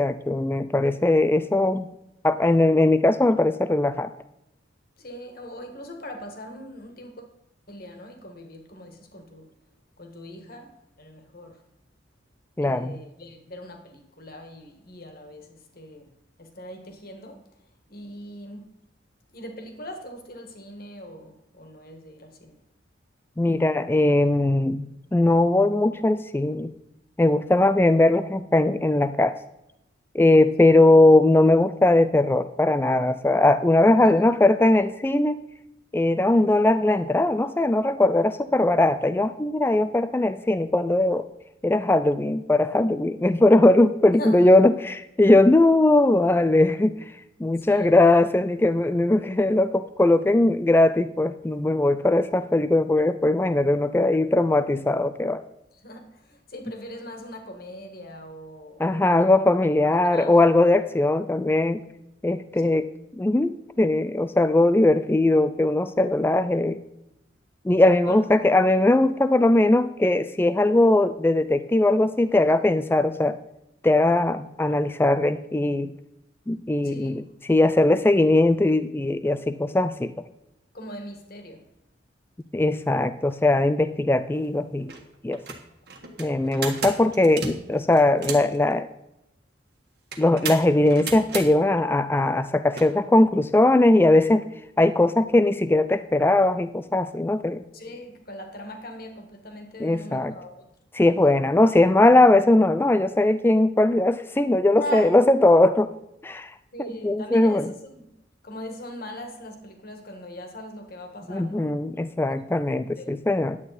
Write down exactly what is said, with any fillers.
sea, que me parece eso, a- en, en mi caso me parece relajante. Sí, o incluso para pasar un, un tiempo en familia, ¿no? Y convivir, como dices, con tu, con tu hija, a lo mejor Claro, eh, ve- ver una película y, y a la vez este, estar ahí tejiendo. Y, ¿y de películas te gusta ir al cine o, o no eres de ir al cine? mira, em, no voy mucho al cine, me gusta más bien verlos acá en, en la casa. Eh, pero no me gusta de terror para nada. O sea, a- una vez había una oferta en el cine, era un dólar la entrada, no sé, no recuerdo, era súper barata. Yo, "Ah, mira, hay oferta en el cine", y cuando veo, era Halloween, para Halloween, para ver una película, yo no, y yo, no, vale, muchas Sí, gracias, ni que, me- ni que lo co- coloquen gratis, pues no me voy para esas películas, porque después imagínate, uno queda ahí traumatizado, que va. sí, prefieres más una comedia o, o Ajá, una algo de familiar o drama. algo de acción también, Sí, este, ujú, sí, o sea, algo divertido, que uno se relaje. Y a mí me gusta que, a mí me gusta por lo menos que si es algo de detective o algo así, te haga pensar, o sea, te haga analizarle y, sí, y sí, hacerle seguimiento y, y, y así, cosas así, pues. como de misterio. Exacto, o sea, investigativas y, y así. Me, me gusta porque, o sea, la, la, los- las evidencias te llevan a, a- a sacar ciertas conclusiones y a veces hay cosas que ni siquiera te esperabas y cosas así, ¿no? Te- Sí, que la trama cambia completamente de un momento exacto. a otro. Si es buena, ¿no? Si es mala, a veces uno, no, yo sé quién fue el asesino, yo lo sé, lo sé todo. Sí, también Entonces, bueno, es, como dices, son malas las películas cuando ya sabes lo que va a pasar, ¿no? ujú, exactamente, sí, señor.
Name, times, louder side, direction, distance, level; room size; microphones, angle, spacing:
voice 1, 0.0-1.9 2.2-4.1 12.6-13.0 23.4-26.7 27.2-29.4 30.1-35.4 35.9-41.2 41.6-47.0 47.4-55.4 58.8-61.8 62.2-62.9 63.2-66.8 67.6-73.4 73.8-75.9 76.5-80.1 82.5-84.9 85.2-85.4 86.2-88.9 90.2-94.5 94.8-97.6 99.8-100.3 100.9-105.9 106.2-106.5 107.0-107.7 111.3-113.6, left 2 dB, 10° left, 0.3 m, -20 dB
voice 2, 5.0-7.2 7.7-9.5 10.0-11.6 12.6-16.1 16.4-17.5 17.9-18.7 19.3-22.6 34.0-34.2 44.2-44.6 47.7-47.9 55.8-59.2 60.0-60.4 62.6-62.7 68.0-68.2 76.8-77.2 80.7-81.7 85.9-86.0 97.7-100.7 101.3-101.4 104.8-105.1 106.7-108.1 108.4-111.7 113.0-113.1, equal, 50° left, 1.6 m, -40 dB
sound 1, 84.4-84.5 84.8-85.0 85.3-88.6 90.1-91.5 92.7-92.9, right 5 dB, 55° right, 1.6 m, -33 dB
11.0 x 8.4 x 4.1 m
head